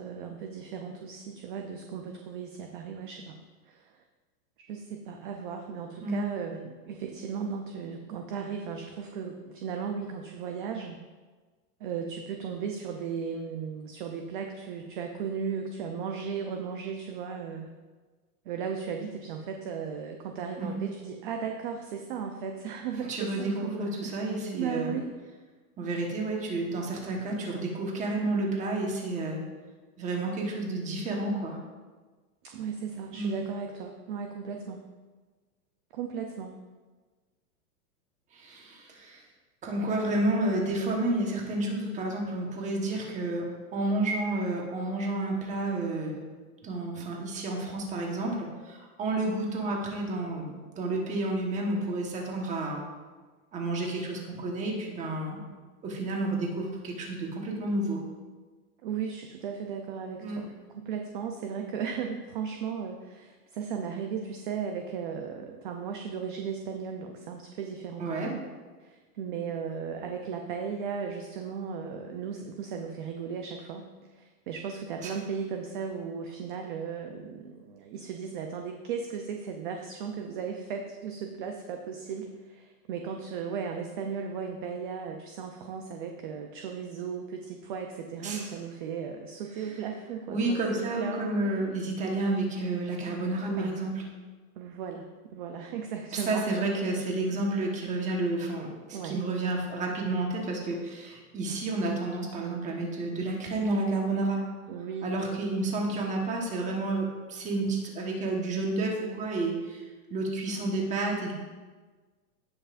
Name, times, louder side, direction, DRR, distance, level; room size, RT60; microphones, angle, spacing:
voice 1, 0.0-3.3 3.7-4.0 4.6-11.0 11.8-17.7 18.5-25.1 32.5-34.8 35.9-36.6 58.8-60.5 60.8-68.5 68.8-91.5 93.5-93.7 94.6-96.5 98.9-99.2 104.7-105.4, right 6 dB, 35° right, 3 dB, 0.5 m, -36 dB
voice 2, 23.1-24.9 25.8-29.4 30.0-31.6 33.1-33.3 38.3-39.2 39.6-46.2 46.6-52.8 53.5-55.4 55.8-58.0 60.2-60.4 68.0-68.3 75.0-75.1 88.2-88.5 89.6-89.7 90.3-93.9 96.1-104.4 105.0-111.4, right 2 dB, 15° right, 0 dB, 1.2 m, -30 dB
16.5 x 5.6 x 2.5 m, 1.4 s
supercardioid pair, 160°, 46 cm